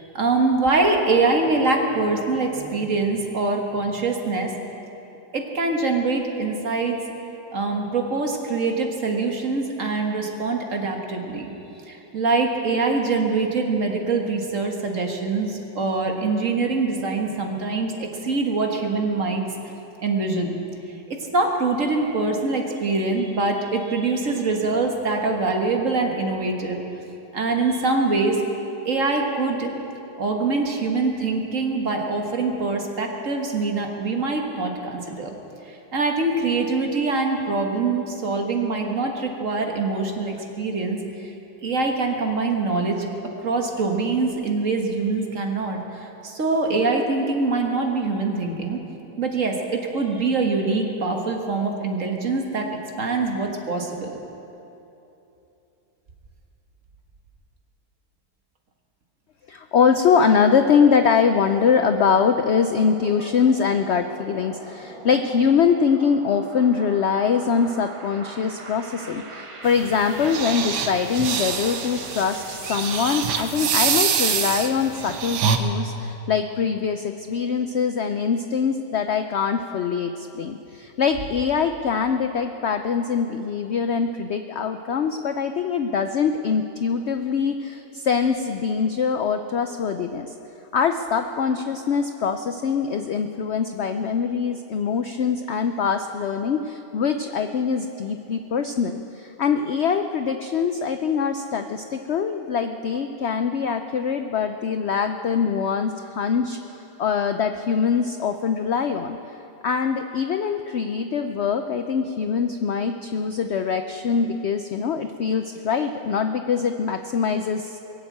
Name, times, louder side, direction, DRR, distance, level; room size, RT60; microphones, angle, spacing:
voice 1, 0.1-4.5 5.3-7.0 7.5-11.5 11.9-19.5 20.0-20.6 21.1-26.8 27.3-28.4 28.9-29.7 30.2-35.3 35.7-41.3 41.6-43.1 43.4-48.8 49.2-52.7 53.0-54.1, right 3 dB, 50° right, 2 dB, 1.8 m, -24 dB
voice 2, 59.5-90.3 90.7-109.2 109.6-117.8, left 6 dB, 80° left, 7 dB, 0.6 m, -23 dB
sound 1, 60.0-74.5, right 2 dB, 30° right, 0.6 m, -40 dB
sound 2, 69.7-75.6, right 7 dB, 80° right, 1.5 m, -25 dB
22.0 x 7.4 x 8.5 m, 3.0 s
omnidirectional pair, 1.8 m